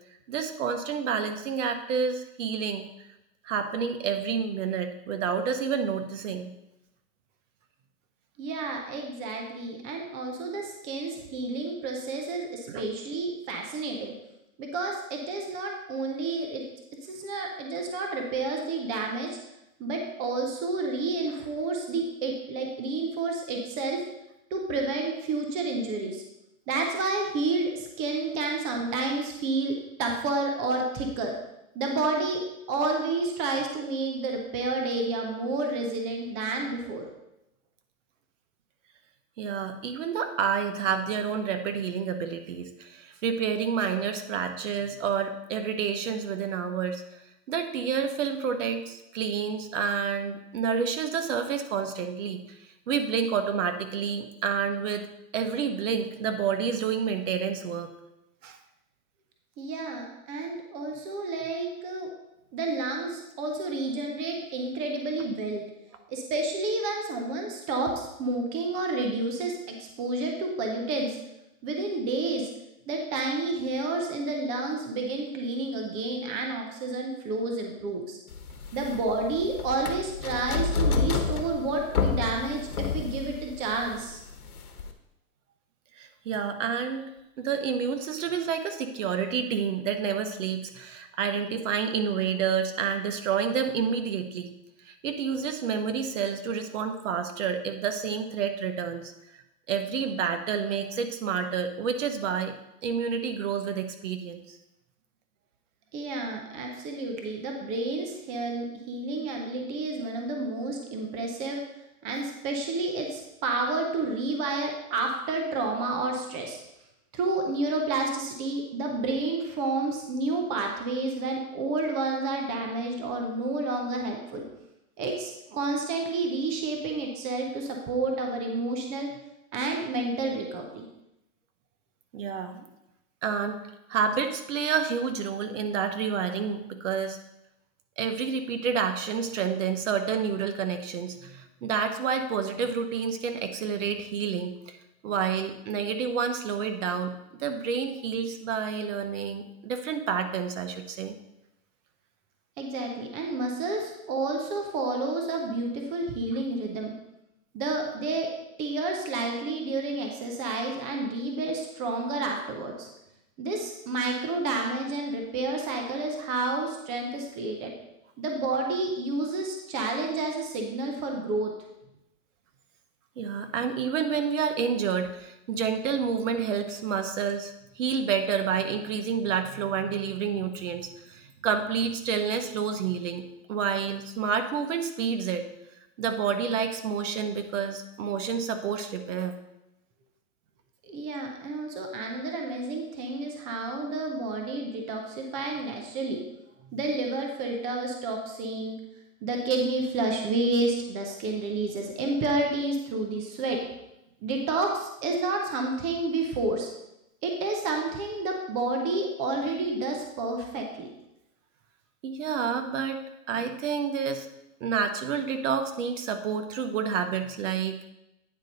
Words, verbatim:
This constant balancing act is healing, happening every minute without us even noticing. Yeah, exactly. And also, the skin's healing process is especially fascinating because it is not only it it is not it does not repairs the damage but also reinforce the it like reinforce itself to prevent future injuries. That's why healed skin can sometimes feel tougher or thicker. The body always tries to make the repaired area more resilient than before. Yeah, even the eyes have their own rapid healing abilities, repairing minor scratches or irritations within hours. The tear film protects, cleans, and nourishes the surface constantly. We blink automatically, and with every blink, the body is doing maintenance work. Yeah, and also like uh, the lungs also regenerate incredibly well, especially when someone stops smoking or reduces exposure to pollutants. Within days, the tiny hairs in the lungs begin cleaning again and oxygen flows improves. The body always tries to restore what we damage if we give it a chance. Yeah, and the immune system is like a security team that never sleeps, identifying invaders and destroying them immediately. It uses memory cells to respond faster if the same threat returns. Every battle makes it smarter, which is why immunity grows with experience. Yeah, absolutely. The brain's heal- healing ability is one of the most impressive, and especially its power to rewire after trauma or stress. Through neuroplasticity, the brain forms new pathways when old ones are damaged or no longer helpful. It's constantly reshaping itself to support our emotional and mental recovery. Yeah, and habits play a huge role in that rewiring because every repeated action strengthens certain neural connections. That's why positive routines can accelerate healing, while negative ones slow it down. The brain heals by learning different patterns, I should say. Exactly, and muscles also follows a beautiful healing rhythm. The they tear slightly during exercise and rebuild stronger afterwards. This micro damage and repair cycle is how strength is created. The body uses challenge as a signal for growth. Yeah, and even when we are injured, gentle movement helps muscles heal better by increasing blood flow and delivering nutrients. Complete stillness slows healing, while smart movement speeds it. The body likes motion because motion supports repair. Yeah, and also another amazing thing is how the body detoxifies naturally. The liver filters toxin, the kidney flush waste, the skin releases impurities through the sweat. Detox is not something we force. It is something the body already does perfectly. Yeah, but I think this natural detox needs support through good habits like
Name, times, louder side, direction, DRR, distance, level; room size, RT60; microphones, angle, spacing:
voice 1, 0.3-2.9 3.4-6.5 12.7-12.9 39.4-47.0 47.5-52.4 52.9-55.1 55.3-57.9 58.4-58.6 86.0-87.0 87.4-94.5 94.8-99.1 99.7-102.5 102.8-104.6 132.1-132.7 133.2-137.2 138.0-144.8 145.0-147.1 147.4-151.2 173.2-185.4 186.0-189.3 212.0-214.3 214.6-217.9, right 7 dB, 60° right, 8 dB, 1.1 m, -29 dB
voice 2, 8.4-14.1 14.6-16.6 17.0-19.4 19.8-24.0 24.5-26.2 26.7-31.3 31.7-32.4 32.7-37.1 59.6-62.1 62.5-65.6 66.1-71.2 71.6-72.5 72.9-78.2 78.7-84.2 105.9-111.6 112.0-116.6 117.1-124.4 125.0-129.1 129.5-130.9 152.6-156.9 157.5-158.3 158.6-162.9 163.4-167.7 168.2-171.5 190.9-196.2 196.7-198.7 199.2-203.6 204.2-206.7 207.2-210.9, right 3 dB, 15° right, 2 dB, 0.4 m, -30 dB
Locked Door, 78.3-84.9, left 4 dB, 90° left, 1.1 m, -30 dB
9.0 x 4.0 x 5.2 m, 0.89 s
hypercardioid pair, 140°, 43 cm